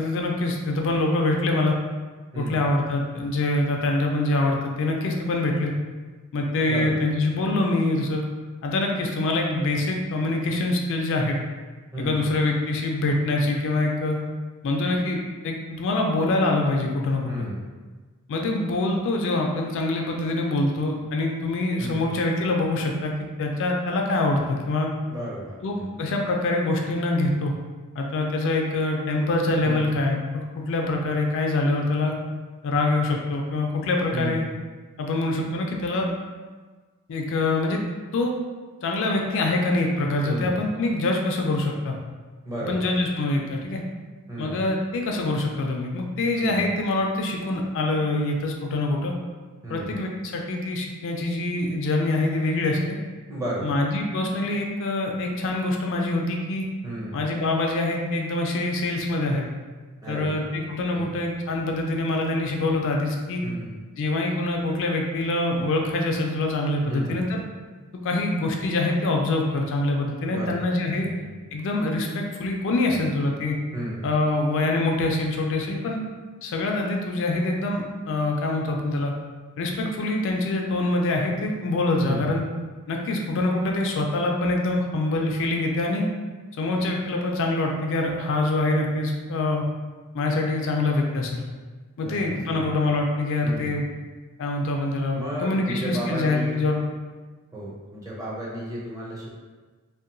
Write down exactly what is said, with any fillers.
तर नक्कीच तिथं पण लोकं भेटले मला. कुठले हं. आवडतात, जे त्यांना पण जे आवडतात ते नक्कीच ते पण भेटले. मग ते बरोबर. त्यांच्याशी बोललो मी जसं आता नक्कीच तुम्हाला एक बेसिक कम्युनिकेशन स्किल्स जे आहेत, एका हं. दुसऱ्या व्यक्तीशी भेटण्याची किंवा एक अ, म्हणतो ना, की एक तुम्हाला बोलायला आलं पाहिजे कुठं ना कुठं. हं. मग ते बोलतो जेव्हा आपण चांगल्या पद्धतीने बोलतो आणि तुम्ही हं. समोरच्या व्यक्तीला बघू शकता, की त्याच्या त्याला काय आवडतं किंवा बरोबर. तो हं. कशाप्रकारे गोष्टींना घेतो. आता त्याचा एक अ, टेम्परचा लेव्हल हं. काय? कुठल्या प्रकारे काय झाल्यावर त्याला राग येऊ शकतो किंवा कुठल्या प्रकारे हं. आपण म्हणू शकतो ना, की त्याला एक अ, म्हणजे तो चांगला व्यक्ती आहे का नाही एक प्रकारचा ते हं. आपण तुम्ही जज कसं करू शकता? आपण बरोबर. जजच म्हणू एकतर ठीक आहे. मग हं. अ, ते कसं करू शकता तुम्ही? मग ते जे आहे ते मला वाटतं शिकून आलं येतच कुठं ना कुठं. प्रत्येक हं. व्यक्तीसाठी ती शिकण्याची जी जर्नी आहे ती वेगळी असते. बरोबर. माझी पर्सनली एक अ, एक छान गोष्ट माझी होती, की हं. माझे बाबा जे आहेत ते एकदम असे सेल्समध्ये आहेत. तर अरे अ, वाह! ते कुठं ना हं. कुठं एक छान पद्धतीने मला त्यांनी शिकवलं होतं आधीच, की हं. जेव्हाही कुणा कुठल्या व्यक्तीला ओळखायचं असेल तुला चांगल्या पद्धतीने, हं. तर तू काही गोष्टी ज्या आहेत, ते ऑब्झर्व्ह कर चांगल्या पद्धतीने आणि त्यांना बरोबर. जे आहे एकदम रिस्पेक्टफुली कोणीही असेल तुला ते अ, हं. वयाने मोठे असेल, छोटे असेल, पण सगळ्यात आधी तू जे आहे ते एकदम अ, काय म्हणतो आपण त्याला रिस्पेक्टफुली त्यांचे जे टोनमध्ये आहे ते बोलत जा. कारण हं. नक्कीच कुठं ना कुठं ते स्वतःला पण एकदम हंबल फीलिंग येते आणि समोरच्या व्यक्तीला पण चांगलं वाटतं, की यार हा जो आहे नक्कीच अ, माझ्यासाठी चांगला व्यक्ती असेल. मग ते कुठं ना कुठं मला वाटतं, की यार ते हं. काय म्हणतो आपण त्याला मग तुमच्या कम्युनिकेशन स्किल्स जे आहेत बाबांनी त्याच्यावर हो, तुमच्या बाबांनी जे तुम्हाला शिक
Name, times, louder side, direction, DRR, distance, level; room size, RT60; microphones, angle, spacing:
voice 1, 0.0-1.8 2.4-5.7 6.3-8.2 8.6-11.4 12.0-14.2 14.6-17.3 18.3-23.1 23.4-24.9 25.6-27.5 28.0-32.2 32.6-34.4 35.0-36.1 37.1-37.8 38.1-38.4 38.8-42.0 42.7-43.8 44.4-49.1 49.7-53.0 53.6-56.7 57.1-59.4 60.1-63.4 64.0-67.4 67.9-71.1 71.5-73.6 74.0-76.0 76.4-79.1 79.6-82.4 82.9-86.1 86.6-89.6 90.1-91.4 92.0-93.9 94.4-96.8, left 2 dB, 60° left, 1 dB, 0.3 m, -25 dB
voice 2, 6.7-7.0 11.9-12.3 17.3-17.7 21.8-22.1 25.1-26.0 29.6-29.9 34.1-34.5 40.2-40.6 42.4-42.9 44.3-44.6 46.4-46.7 49.6-49.9 53.3-53.8 56.8-57.2 60.0-60.4 60.9-61.1 63.4-63.7 66.8-67.2 70.3-70.7 70.9-71.3 72.8-73.1 73.7-74.1 82.0-82.4 92.0-92.6 93.4-93.8 95.1-96.6 97.5-99.3, right 1 dB, 15° right, -6 dB, 0.6 m, -33 dB
2.7 x 2.1 x 2.5 m, 1.4 s
head